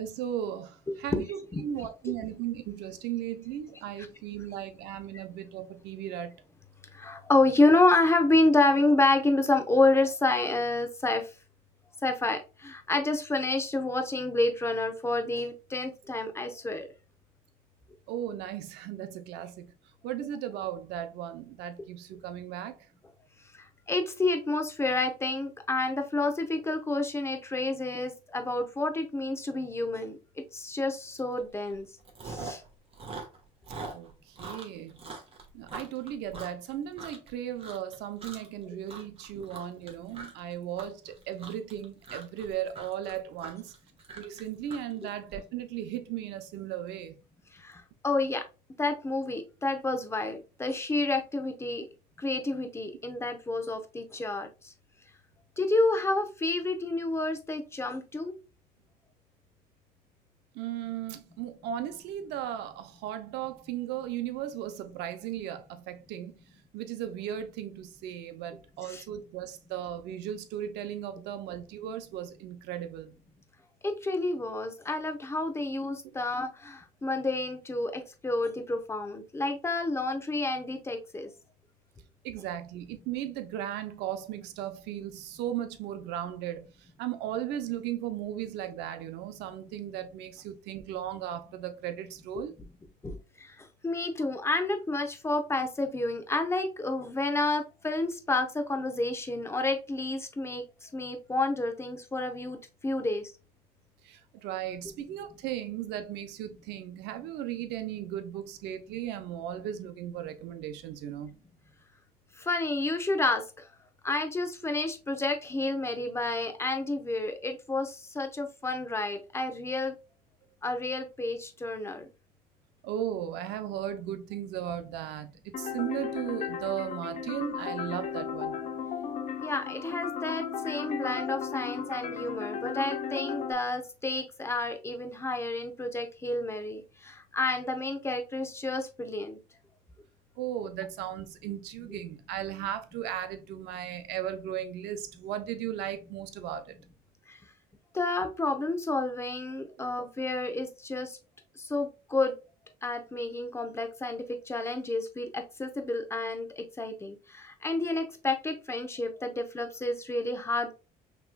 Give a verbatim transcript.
So, have you been watching anything interesting lately? I feel like I'm in a bit of a T V rut. Oh, you know, I have been diving back into some older sci- uh, sci- sci-fi. I just finished watching Blade Runner for the tenth time, I swear. Oh, nice. That's a classic. What is it about that one that keeps you coming back? It's the atmosphere, I think, and the philosophical question it raises about what it means to be human. It's just so dense. Okay. I totally get that. Sometimes I crave uh, something I can really chew on, you know. I watched everything, everywhere, all at once recently, and that definitely hit me in a similar way. Oh, yeah, that movie, that was wild. The sheer activity, creativity in that was off the charts. Did you have a favorite universe that jumped to? Mm, mo- honestly, the hot dog finger universe was surprisingly uh, affecting, which is a weird thing to say, but also just the visual storytelling of the multiverse was incredible. It really was. I loved how they used the mundane to explore the profound, like the laundry and the Texas. Exactly. It made the grand cosmic stuff feel so much more grounded. I'm always looking for movies like that, you know, something that makes you think long after the credits roll. Me too. I'm not much for passive viewing. I like uh, when a film sparks a conversation or at least makes me ponder things for a few, few days. Right. Speaking of things that makes you think, have you read any good books lately? I'm always looking for recommendations, you know. Funny, you should ask. I just finished Project Hail Mary by Andy Weir. It was such a fun ride. A real a real page turner. Oh, I have heard good things about that. It's similar to The Martian. I love that one. Yeah, it has that same blend of science and humor, but I think the stakes are even higher in Project Hail Mary, and the main character is just brilliant. Oh, that sounds intriguing. I'll have to add it to my ever growing list. What did you like most about it? The problem solving uh, where is just so good at making complex scientific challenges feel accessible and exciting, and the unexpected friendship that develops is really heartwarming.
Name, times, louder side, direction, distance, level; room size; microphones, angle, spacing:
voice 1, 0.0-6.4 18.1-19.7 20.0-22.8 33.9-35.0 35.5-43.7 44.1-47.1 60.5-66.4 66.7-73.1 82.2-92.5 104.0-111.3 118.4-118.5 122.8-128.6 140.4-146.8, right 11 dB, 85° right, 0.7 m, -36 dB
voice 2, 6.9-11.3 12.0-16.9 23.5-30.2 30.5-31.9 32.2-32.6 47.5-48.4 48.8-51.8 52.2-54.7 55.6-58.3 68.9-69.0 73.8-81.3 93.0-102.6 102.8-103.3 112.4-113.7 114.0-119.9 120.6-122.1 129.4-139.4 147.3-147.4 147.9-151.2 151.6-152.3 152.8-160.7, left 2 dB, 15° left, 0.8 m, -29 dB
Chewing mastication, 31.2-31.4 31.7-32.7 32.9-37.3 37.6-37.9 38.2-38.6 38.9-45.4, right 3 dB, 35° right, 1.3 m, -42 dB
Arpeggiated Cmaj chord, 125.5-133.5, left 7 dB, 45° left, 0.7 m, -35 dB
5.7 x 3.0 x 2.3 m
cardioid pair, 110°, 17 cm